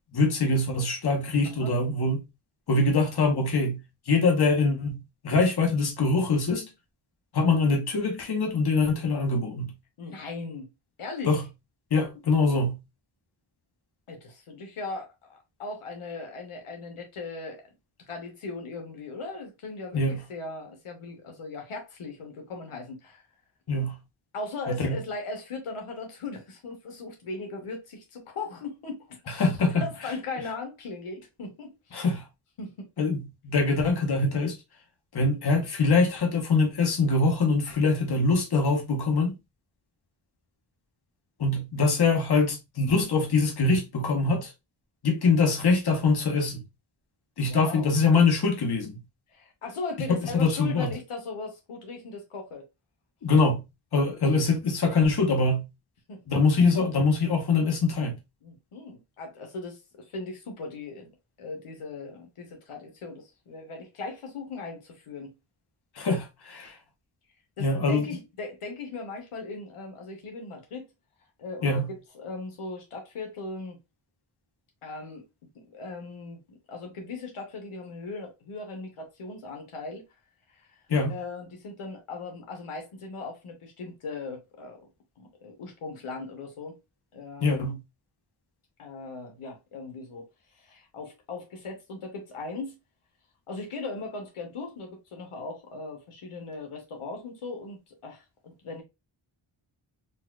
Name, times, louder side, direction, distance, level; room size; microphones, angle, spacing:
voice 1, 0.1-2.2 2.7-3.8 4.1-6.7 7.3-9.7 11.3-11.4 11.9-12.8 19.9-20.2 23.7-24.0 24.7-25.0 29.4-29.9 31.9-32.2 33.0-34.6 35.1-39.4 41.4-44.5 45.0-46.6 47.4-49.0 50.0-50.9 53.2-53.6 53.9-55.7 56.3-58.2 66.0-66.7 67.6-68.1 71.6-71.9 80.9-81.2 87.4-87.8, left 3 dB, 50° left, 1.0 m, -24 dB
voice 2, 10.0-10.7 11.0-11.4 14.1-17.6 18.1-23.2 24.3-29.5 29.8-31.7 32.6-32.9 47.4-47.9 49.3-52.7 56.1-56.2 58.4-61.1 61.4-65.3 67.6-70.9 71.4-73.8 74.8-75.2 75.5-80.0 80.5-80.6 81.1-84.9 85.2-86.8 87.1-87.8 88.8-90.3 90.6-92.8 93.5-98.8, left 3 dB, 90° left, 1.1 m, -38 dB
4.1 x 2.3 x 2.4 m
wide cardioid pair, 125°, 49 cm